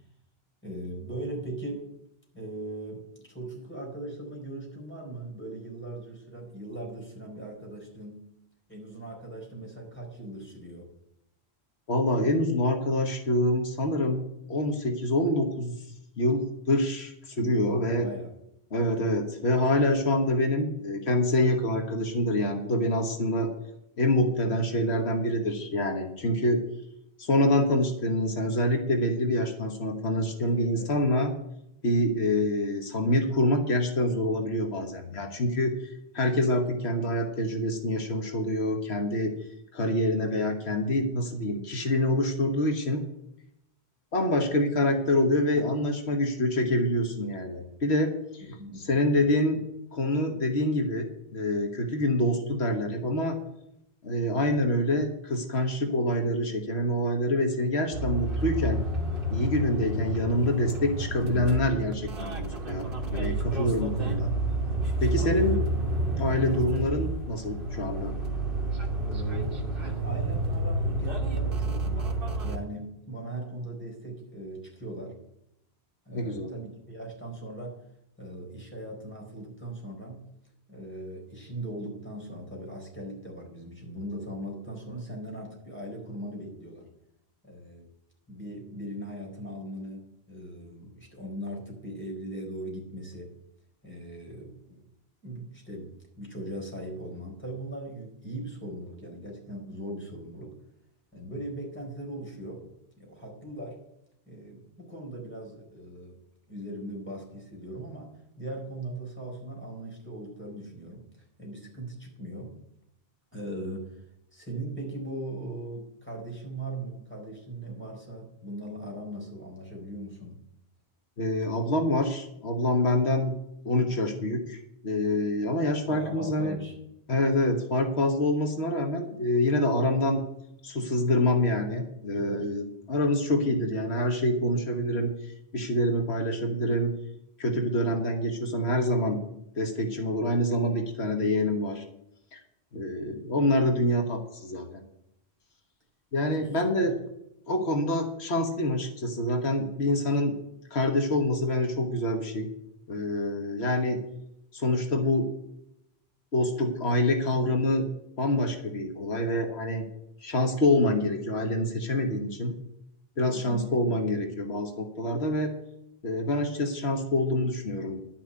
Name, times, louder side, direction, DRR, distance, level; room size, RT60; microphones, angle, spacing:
voice 1, 0.6-1.9 2.3-8.3 8.7-10.9 17.6-18.3 30.4-30.9 45.5-45.6 48.4-49.3 61.3-61.6 64.9-65.8 68.9-72.1 72.4-75.2 76.1-77.8 78.2-80.2 80.7-86.9 87.4-87.9 88.3-93.3 93.8-94.9 95.2-100.6 101.1-103.8 104.3-106.2 106.5-111.1 111.4-112.6 113.3-114.1 114.3-120.4 125.8-126.7 132.1-132.5 146.2-147.0 163.3-164.0, right 1 dB, 10° left, -2 dB, 4.4 m, -39 dB
voice 2, 11.9-14.2 14.5-15.7 16.2-18.1 18.7-23.5 24.0-26.6 27.2-31.3 31.8-39.3 39.7-43.0 44.1-48.4 48.8-49.6 49.9-51.1 51.3-53.4 54.0-58.8 59.3-64.3 65.0-65.6 66.2-68.2 76.1-76.5 121.2-123.3 123.6-126.5 127.1-130.2 130.6-135.1 135.5-136.9 137.4-139.2 139.6-141.8 142.3-142.4 142.7-144.8 146.1-146.9 147.5-150.4 150.7-152.5 152.9-154.0 154.5-155.3 156.3-157.8 158.2-159.9 160.2-162.5 163.2-165.5 166.0-168.0, left 1 dB, 90° left, 4 dB, 1.6 m, -26 dB
sound 1, 57.9-72.6, right 1 dB, 60° right, 1.5 m, -30 dB
11.0 x 6.1 x 8.6 m, 0.79 s
omnidirectional pair, 1.1 m